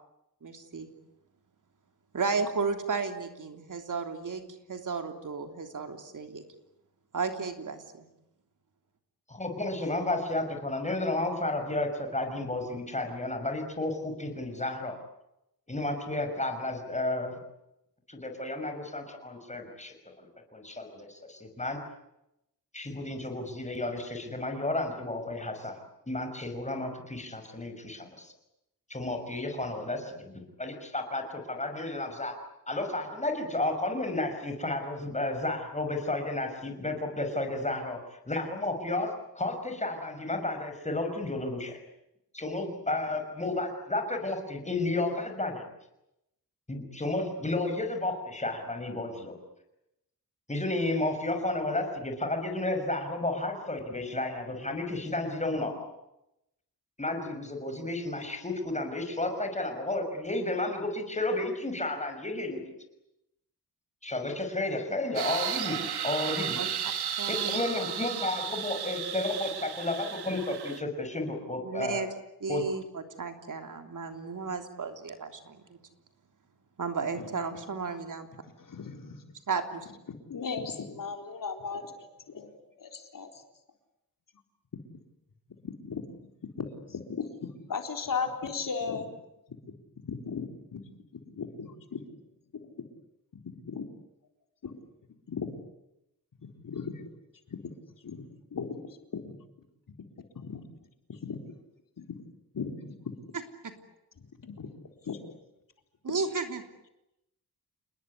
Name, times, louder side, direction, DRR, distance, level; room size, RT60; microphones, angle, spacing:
voice 1, 0.4-0.9 2.1-4.4 4.7-6.4 7.1-8.1 66.6-66.9 67.2-67.6 71.6-72.1 72.4-75.8 76.8-78.3 79.5-79.9 103.6-103.7 106.0-106.6, right 4 dB, 55° right, 6 dB, 3.3 m, -33 dB
voice 2, 9.3-15.0 15.7-17.3 18.1-21.8 22.7-25.8 26.1-28.3 28.9-32.4 32.7-41.8 42.3-45.6 46.7-49.3 50.5-55.9 57.0-62.7 64.0-66.6 67.3-72.0 72.5-72.6, left 2 dB, 20° left, 5 dB, 5.9 m, -32 dB
sound 1, 65.2-70.8, right 9 dB, 85° right, 1.9 m, -34 dB
voice 3, 78.6-79.2 80.3-83.4 85.8-86.1 86.6-89.1 89.5-89.6 90.0-90.5 91.4-92.0 93.5-93.9 94.6-94.8 95.3-95.5 96.4-97.1 97.5-97.6 98.0-98.3 98.5-99.3 100.4-100.6 101.1-101.4 102.0-102.1 102.5-103.2 104.5-104.7 105.1-105.2, left 5 dB, 60° left, 4 dB, 4.1 m, -36 dB
29.0 x 20.5 x 9.8 m, 0.86 s
cardioid pair, 95°, 38 cm